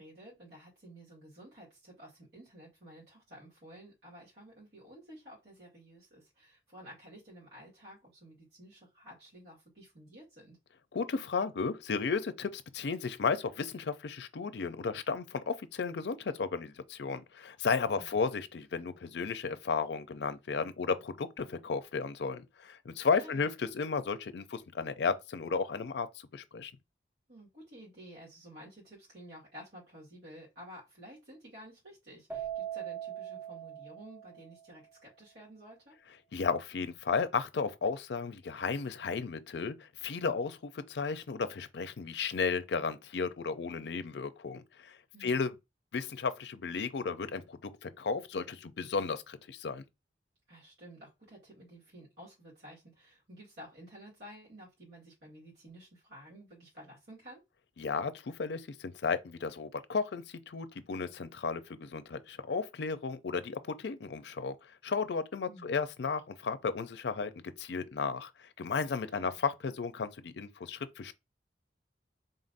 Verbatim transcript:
geredet und da hat sie mir so 'n Gesundheitstipp aus dem Internet für meine Tochter empfohlen, aber ich war mir irgendwie unsicher, ob der seriös ist. Woran erkenne ich denn im Alltag, ob so medizinische Ratschläge auch wirklich fundiert sind? Gute Frage. Seriöse Tipps beziehen sich meist auf wissenschaftliche Studien oder stammen von offiziellen Gesundheitsorganisationen. Sei aber Mhm. vorsichtig, wenn nur persönliche Erfahrungen genannt werden oder Produkte verkauft werden sollen. Im Zweifel Okay. hilft es immer, solche Infos mit einer Ärztin oder auch einem Arzt zu besprechen. Hm, gute Idee. Also so manche Tipps klingen ja auch erstmal plausibel, aber vielleicht sind die gar nicht richtig. Gibt es da denn typische Formulierungen, bei denen ich direkt skeptisch werden sollte? Ja, auf jeden Fall. Achte auf Aussagen wie geheimes Heilmittel, viele Ausrufezeichen oder Versprechen wie schnell, garantiert oder ohne Nebenwirkungen. Mhm. Fehle wissenschaftliche Belege oder wird ein Produkt verkauft, solltest du besonders kritisch sein. Ah, stimmt, auch guter Tipp mit den vielen Ausrufezeichen. Und gibt es da auch Internetseiten, auf die man sich bei medizinischen Fragen wirklich verlassen kann? Ja, zuverlässig sind Seiten wie das Robert-Koch-Institut, die Bundeszentrale für gesundheitliche Aufklärung oder die Apothekenumschau. Schau dort immer Mhm. zuerst nach und frag bei Unsicherheiten gezielt nach. Gemeinsam mit einer Fachperson kannst du die Infos Schritt für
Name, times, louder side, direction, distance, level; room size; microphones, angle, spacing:
voice 1, 0.0-10.6 17.9-18.2 23.2-23.5 27.3-36.0 45.1-45.5 50.5-57.4 65.5-65.8 69.1-69.4, equal, 70° right, 2.2 m, -52 dB
voice 2, 10.9-26.7 36.3-45.5 45.9-49.8 57.8-71.1, left 5 dB, 70° left, 0.5 m, -34 dB
Keyboard (musical), 32.3-34.8, right 10 dB, 10° right, 0.8 m, -41 dB
3.8 x 2.5 x 3.9 m
head